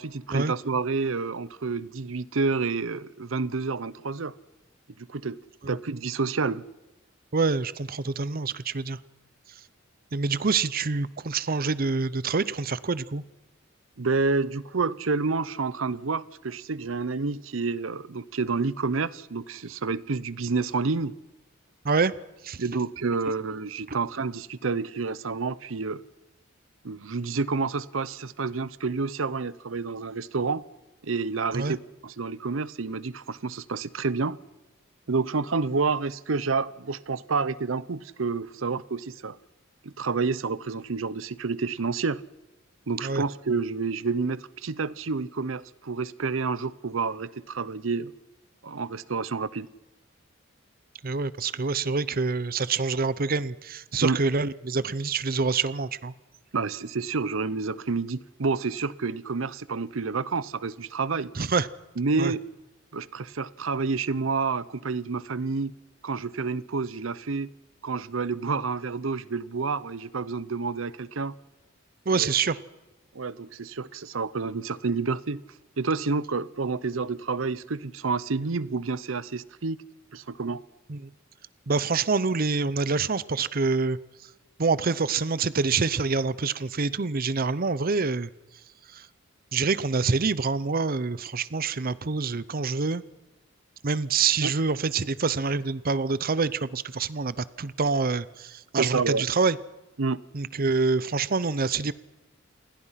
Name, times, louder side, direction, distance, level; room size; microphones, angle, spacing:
voice 1, 0.0-4.3 5.0-5.4 5.7-6.6 14.0-21.1 22.6-26.0 26.8-30.6 31.0-34.4 35.1-39.4 39.8-42.2 42.9-48.1 48.6-49.7 54.0-54.2 56.5-61.3 62.0-62.4 62.9-65.7 66.0-67.5 67.8-71.3 72.1-72.3 73.1-75.4 75.8-79.8 80.1-80.6 94.4-94.5 98.8-99.2 100.0-100.2, right 4 dB, 90° right, 0.8 m, -29 dB
voice 2, 7.3-9.0 10.1-13.2 21.8-22.1 22.4-22.6 31.5-31.8 43.0-43.2 51.0-56.1 61.3-61.7 62.2-62.3 72.1-72.6 80.9-81.0 81.7-84.0 84.6-88.3 88.9-89.1 89.5-93.0 93.8-99.6 100.3-101.9, right 4 dB, 50° right, 0.7 m, -26 dB
29.0 x 21.0 x 5.8 m
head